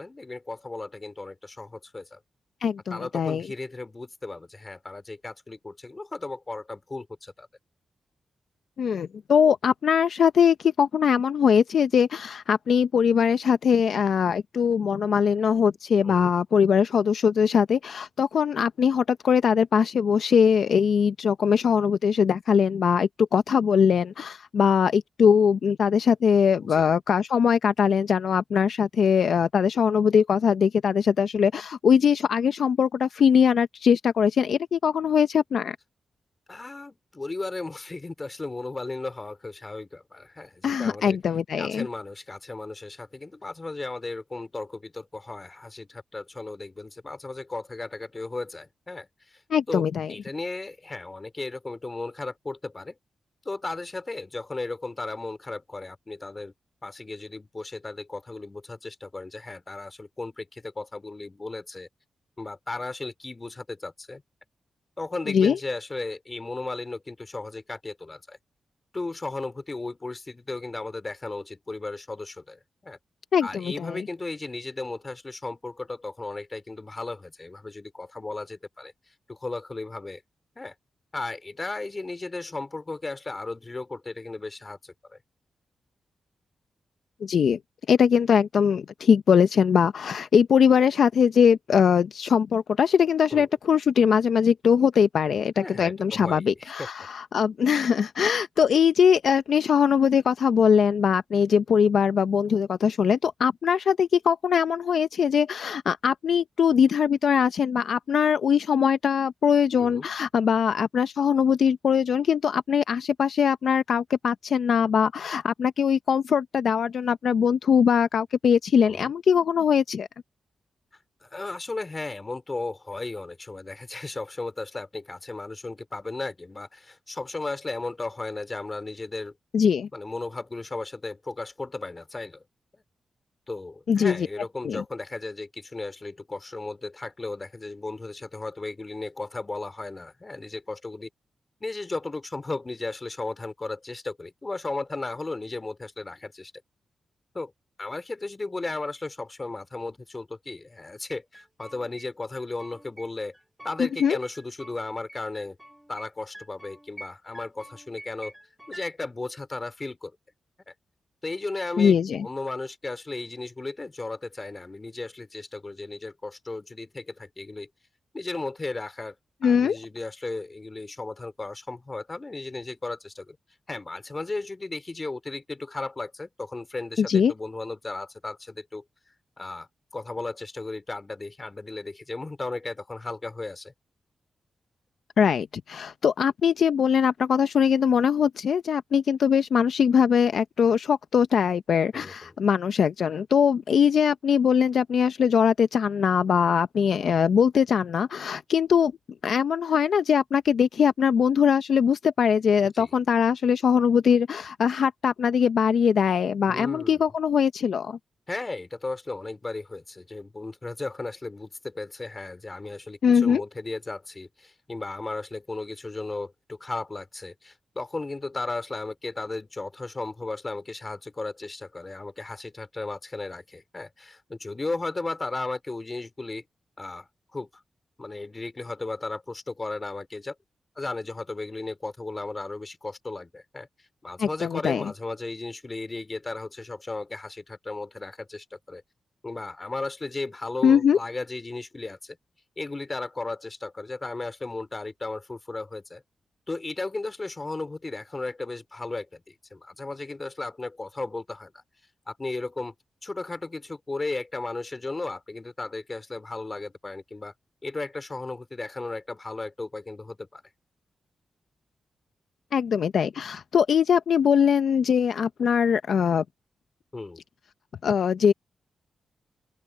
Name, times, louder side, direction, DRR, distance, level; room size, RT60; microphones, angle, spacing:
voice 1, 0.0-2.2 2.9-7.5 16.0-16.3 26.6-26.9 36.5-41.2 41.6-49.4 49.7-49.8 50.1-53.0 53.5-56.5 56.8-61.9 62.4-64.2 65.0-68.4 68.9-73.0 73.4-78.9 79.3-80.2 80.6-80.7 81.1-85.2 93.3-93.5 95.6-96.9 109.8-110.1 118.8-119.1 121.2-129.3 129.9-132.4 132.7-132.8 133.5-141.1 141.6-146.5 147.3-147.5 147.8-153.3 153.6-155.6 155.9-158.3 158.7-160.2 160.7-160.8 161.2-167.7 168.1-169.2 169.4-173.4 173.7-178.8 179.4-179.7 179.9-183.7 191.9-192.4 202.7-202.9 206.4-207.1 208.3-226.4 226.8-227.1 227.3-227.6 228.0-230.4 230.8-233.7 234.0-238.8 239.2-242.2 242.6-246.0 246.5-251.5 252.1-252.7 253.0-257.3 257.6-260.4 266.9-267.2, left 3 dB, 35° left, 3.7 m, -35 dB
voice 2, 2.6-3.5 8.8-35.8 40.6-41.9 49.5-50.1 65.3-65.6 73.3-74.0 87.2-87.6 87.9-120.1 129.5-129.9 133.9-134.3 134.6-134.8 153.8-154.2 161.8-162.3 169.4-169.8 177.0-177.3 185.2-198.9 199.2-208.0 213.0-213.4 234.2-234.8 240.6-241.0 262.5-266.2 267.8-268.3, left 7 dB, 75° left, 0.7 m, -21 dB
sound 1, 151.1-152.1 152.3-153.1 153.3-154.8 155.1-156.1 156.3-157.1 157.3-158.9, equal, 5° right, 5.4 m, -45 dB
open air
cardioid pair, 50°, 0 cm